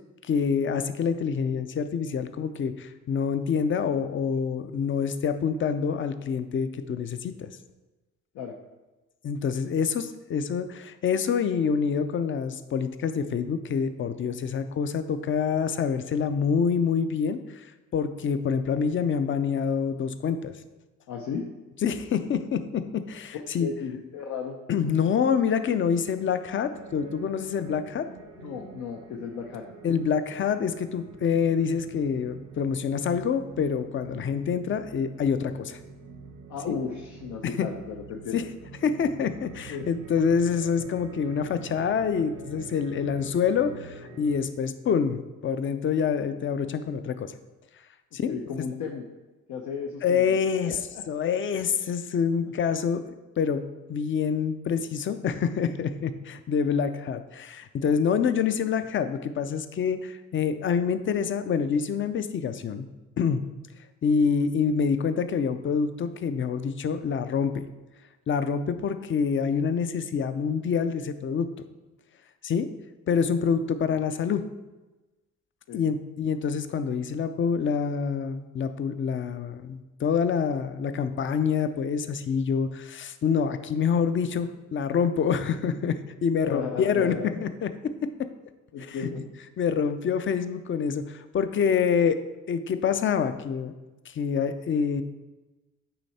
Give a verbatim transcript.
que hace que la inteligencia artificial como que no entienda o, o no esté apuntando al cliente que tú necesitas. Claro. Entonces, eso, eso, eso y unido con las políticas de Facebook, que por Dios, esa cosa toca sabérsela muy, muy bien, porque, por ejemplo, a mí ya me han baneado dos cuentas. ¿Ah, sí? Sí. Sí. Qué raro. No, mira que no hice Black Hat. ¿Tú, tú conoces el Black Hat? No, no, ¿qué es el Black Hat? El Black Hat es que tú eh, dices que promocionas algo, pero cuando la gente entra, eh, hay otra cosa. Ah, ¿sí? Uy, no sé, claro, claro, te entiendo. Sí. Entonces eso es como que una fachada y entonces el, el anzuelo y después ¡pum! Por dentro ya te abrochan con otra cosa. ¿Sí? Sí, como entonces, un temo que hace eso. Eso, eso es un caso, pero bien preciso de Black Hat. Entonces, no, no, yo no hice Black Hat. Lo que pasa es que eh, a mí me interesa, bueno, yo hice una investigación y, y me di cuenta que había un producto que, mejor dicho, la rompe. La rompe porque hay una necesidad mundial de ese producto, ¿sí? Pero es un producto para la salud. Sí. Y, en, y entonces cuando hice la, la, la, la, toda la, la campaña, pues así yo, no, aquí mejor dicho, la rompo. Y me rompieron. Me rompió Facebook con eso. Porque, eh, ¿qué pasaba? Que, que eh,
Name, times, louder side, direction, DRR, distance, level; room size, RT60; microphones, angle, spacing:
voice 1, 0.3-7.5 9.2-17.7 17.9-20.5 21.8-23.7 24.7-28.1 29.8-35.8 36.7-36.8 37.4-37.7 38.3-38.5 38.8-47.3 48.1-48.4 50.0-50.8 51.1-53.0 53.4-53.6 53.9-62.9 63.2-63.4 64.0-67.7 68.3-71.5 72.4-72.7 73.1-74.5 75.7-87.7 88.9-89.1 89.6-92.2 92.5-93.7 94.1-95.0, left 6 dB, 40° left, 11 dB, 0.5 m, -26 dB
voice 2, 21.1-21.4 23.3-24.6 28.4-29.6 36.5-38.5 39.7-39.9 48.3-49.0 49.5-50.4 50.6-51.0 52.4-52.5 75.7-75.8 86.4-87.5 88.7-89.2, left 6 dB, 75° left, 2 dB, 0.7 m, -35 dB
sound 1, 26.7-44.4, right 4 dB, 90° right, 1.0 m, -45 dB
8.7 x 3.2 x 4.2 m, 1.1 s
cardioid pair, 90°, 30 cm